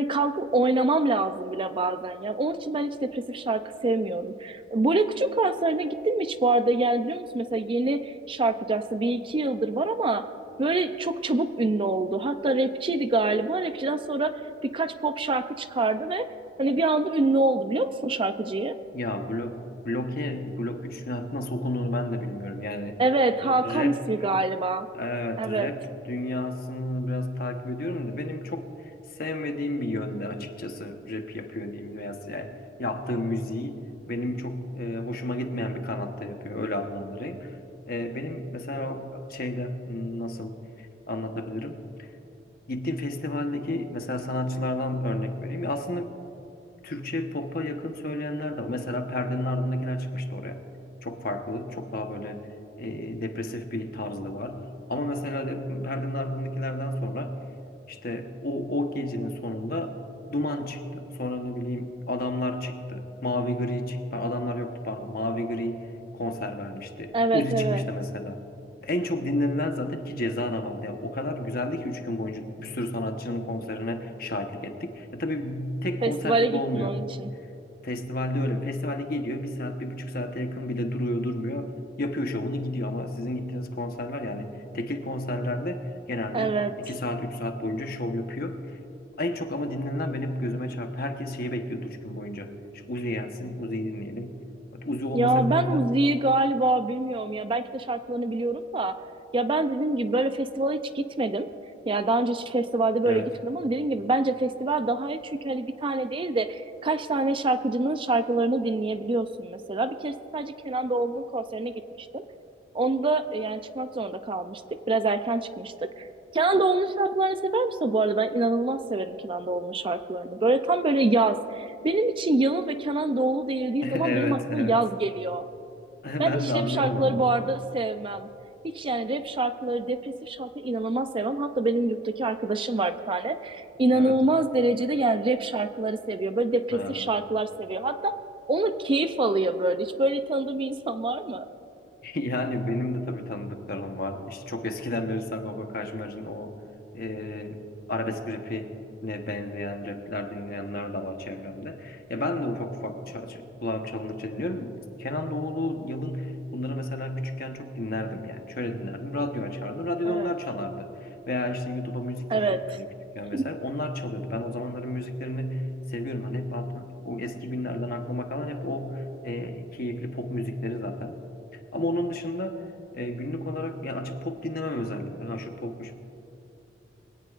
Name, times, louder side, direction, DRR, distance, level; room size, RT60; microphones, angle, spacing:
voice 1, 0.0-10.3 10.6-14.3 14.7-16.2 16.6-18.8 23.0-24.9 25.4-25.7 67.1-67.8 76.0-77.3 86.3-86.7 95.1-99.0 99.3-101.5 101.9-112.2 112.7-114.6 114.9-115.7 116.0-116.1 116.3-125.4 126.2-126.5 126.8-128.3 128.7-138.1 138.5-141.5 160.1-160.3 162.3-162.8 163.3-163.5, right 2 dB, 30° right, 10 dB, 0.4 m, -25 dB
voice 2, 18.9-23.0 23.4-24.0 24.9-25.8 26.1-28.7 29.2-32.5 32.8-33.8 34.1-37.6 37.9-42.1 42.7-46.1 46.8-50.6 51.0-52.4 52.8-57.4 57.9-60.0 60.3-65.9 66.1-68.4 68.8-76.9 77.8-88.6 89.2-94.4 94.7-95.9 103.0-103.3 123.8-124.8 126.0-127.6 133.9-134.2 136.7-137.0 142.0-146.5 146.9-147.6 147.9-148.7 149.0-162.4 162.7-162.8 163.1-171.2 171.7-172.6 172.9-175.9, left 1 dB, 55° left, 5 dB, 1.1 m, -31 dB
22.5 x 17.5 x 2.5 m, 2.9 s
head